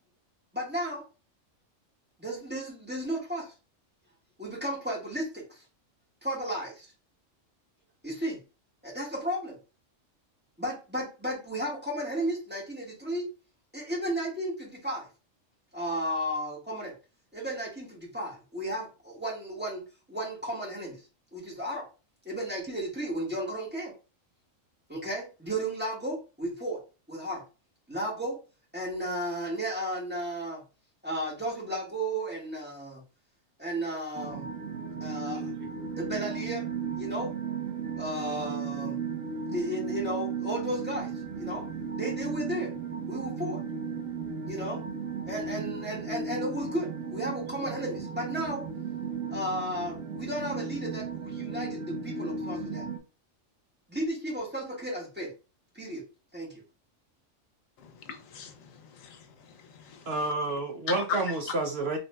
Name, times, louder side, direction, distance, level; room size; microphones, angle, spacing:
voice 1, 0.5-1.0 2.2-3.5 4.4-5.6 6.2-6.9 8.0-8.4 8.8-9.6 10.6-13.3 13.7-15.1 15.7-16.9 17.3-21.0 21.3-21.9 22.2-23.9 24.9-26.8 27.1-27.4 27.9-28.4 28.7-30.6 31.0-33.0 33.6-34.5 35.0-35.4 36.0-36.7 37.0-37.3 38.0-39.0 39.5-41.7 42.0-42.7 43.1-43.6 44.5-44.8 45.3-48.6 49.3-52.9 53.9-55.3 55.7-56.0 56.3-56.6, right 1 dB, 10° right, 1.5 m, -34 dB
sound 1, 34.1-53.0, right 5 dB, 90° right, 1.1 m, -35 dB
voice 2, 57.8-60.1 60.9-61.0, left 7 dB, 90° left, 1.1 m, -42 dB
voice 3, 60.1-62.0, right 2 dB, 60° right, 0.8 m, -29 dB
4.0 x 3.3 x 2.2 m
omnidirectional pair, 1.3 m